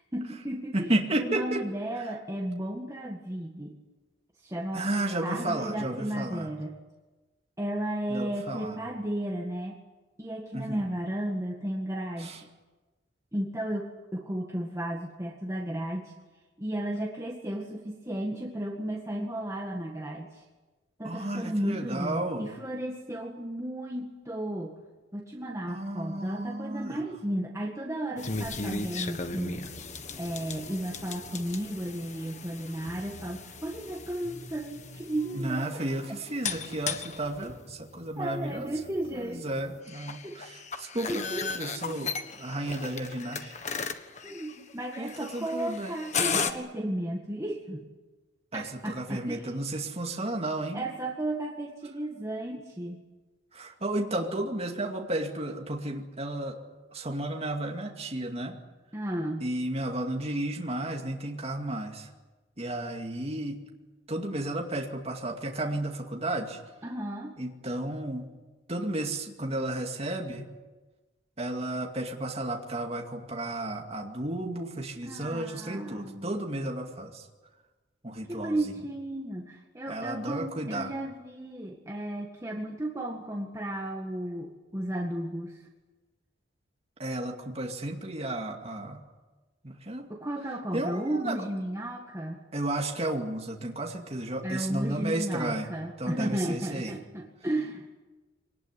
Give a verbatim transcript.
O nome dela é Bongaville. Se chama Ah, já ouvi Árvore falar, da já ouvi falar. Primavera. Ela Já ouvi é falar. trepadeira, né? E aqui na minha Uhum. varanda eu tenho grade. Então eu, eu coloquei o vaso perto da grade e ela já cresceu o suficiente para eu começar a enrolar ela na grade. Então tá Olha ficando que muito lindo. E legal. floresceu muito. Vou te mandar uma foto. Ela tá a coisa Olha. mais linda. Aí toda hora que passa alguém تمكينيتش aqui academia. é, e vai falar comigo, ele, eu tô ali na área, eu falo, olha minha planta, que linda. Não, foi eu que fiz aqui, ó. Você tá vendo essa coisa Ela é maravilhosa? desse Pois jeito. é. Desculpa, eu sou a rainha da jardinagem. Mas é só Fazer tudo. colocar é fermento e Essa toca fermento, eu não sei se funciona não, hein? é só colocar fertilizante. Ou então, todo mês minha avó pede, pra- porque ela só mora minha avó e minha tia, né? Ah, E minha avó não dirige mais, nem tem carro mais. E aí, todo mês ela pede pra eu passar lá, porque é caminho da faculdade. aham. Então, todo mês, quando ela recebe, ela pede pra passar lá, porque ela vai comprar adubo, fertilizante, os trem tudo. Ah, Todo mês ela faz um que ritualzinho. bonitinho. Eu, Ela eu, adora com- eu cuidar. já vi é, que é muito bom comprar o- os adubos. Ela compra sempre a. a... como é que chama? Qual que ela Tem compra? um Humus de negócio. minhoca? Eu acho que é humus, eu tenho quase certeza. Jo- É Esse nome humus não de me é estranho, minhoca. então deve ser esse aí.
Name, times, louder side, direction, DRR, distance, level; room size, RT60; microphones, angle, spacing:
voice 1, 0.0-0.9 1.2-3.8 4.4-4.8 5.1-6.8 7.6-9.8 10.2-12.5 13.3-16.1 16.6-20.4 21.0-24.7 25.1-29.6 30.1-35.8 37.4-37.5 38.2-39.5 40.2-40.4 41.1-41.5 41.9-42.0 44.2-47.9 48.5-49.6 50.7-53.0 58.9-59.4 66.8-67.4 75.0-76.3 78.3-85.6 90.1-92.4 94.4-97.9, right 1 dB, 15° right, 0 dB, 1.8 m, -34 dB
voice 2, 0.7-1.6 4.7-6.5 8.1-8.8 10.5-10.9 12.2-12.4 21.0-22.5 25.7-27.0 35.3-38.7 39.1-41.2 41.5-43.5 45.0-45.9 48.5-50.8 53.5-56.6 56.9-58.6 59.4-62.1 62.6-63.6 64.1-66.6 67.4-68.3 68.7-70.5 71.4-77.2 78.0-78.7 79.9-80.9 87.0-89.0 89.6-90.1 90.7-91.4 92.5-95.7 96.0-96.9, right 1 dB, 35° right, 1 dB, 2.4 m, -33 dB
sound 1, 28.2-46.5, left 5 dB, 40° left, 1.5 m, -37 dB
24.0 x 19.5 x 9.9 m, 1.2 s
head